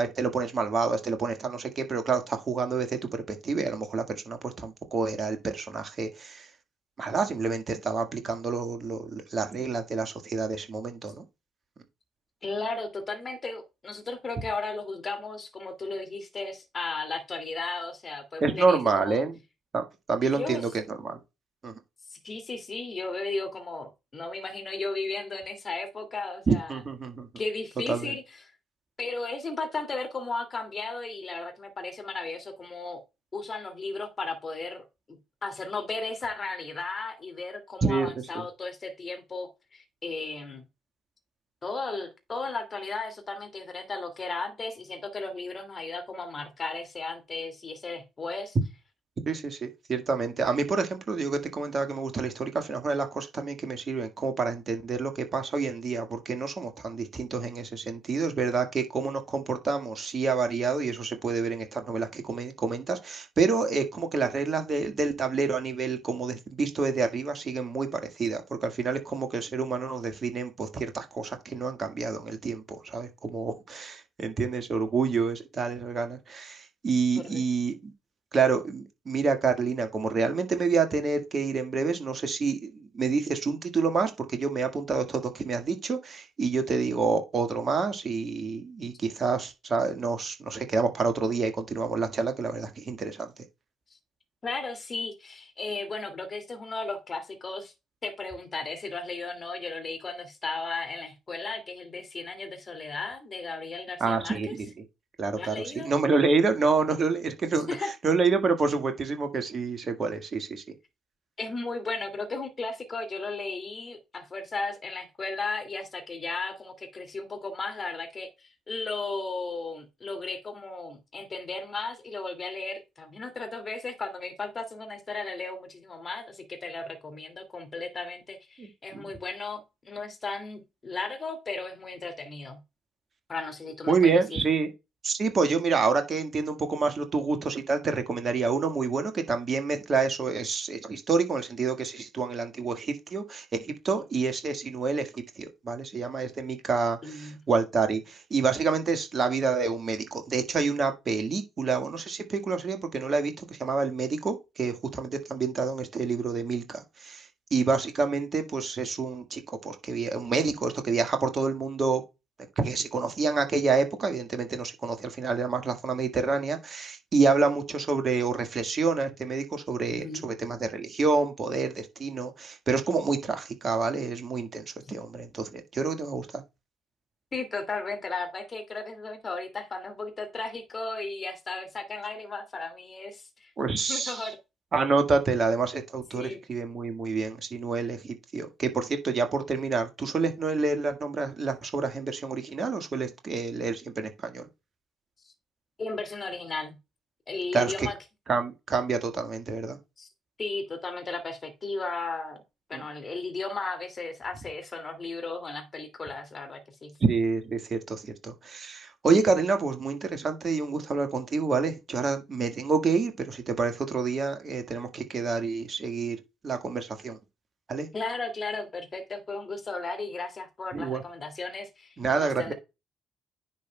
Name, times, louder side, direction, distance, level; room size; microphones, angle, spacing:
voice 1, 0.0-6.5 7.0-11.2 18.4-19.4 19.7-21.2 21.6-21.7 26.5-27.3 27.9-28.1 37.8-38.1 49.3-77.9 78.3-93.3 104.0-104.7 105.2-110.6 128.6-129.0 133.9-134.7 135.0-162.0 162.6-176.4 183.6-184.3 184.7-194.5 197.5-197.9 198.3-199.8 202.7-202.8 207.0-216.2 216.4-217.2 217.7-217.9 220.7-221.0 222.0-222.5, right 4 dB, 45° right, 1.6 m, -28 dB
voice 2, 12.4-19.2 20.2-20.6 22.1-26.8 27.4-28.4 29.0-33.0 33.3-40.6 41.6-48.6 77.2-77.4 94.4-97.7 98.0-104.5 105.4-105.9 107.7-107.9 111.4-132.6 133.3-134.2 144.0-144.1 147.0-147.4 169.8-170.3 177.3-183.5 183.9-184.4 186.1-186.4 195.8-196.8 197.3-198.0 200.0-200.1 200.4-202.4 202.7-206.9 217.9-222.5, left 3 dB, 35° left, 2.3 m, -35 dB
10.0 x 5.2 x 2.2 m
hypercardioid pair, 45°, 0 cm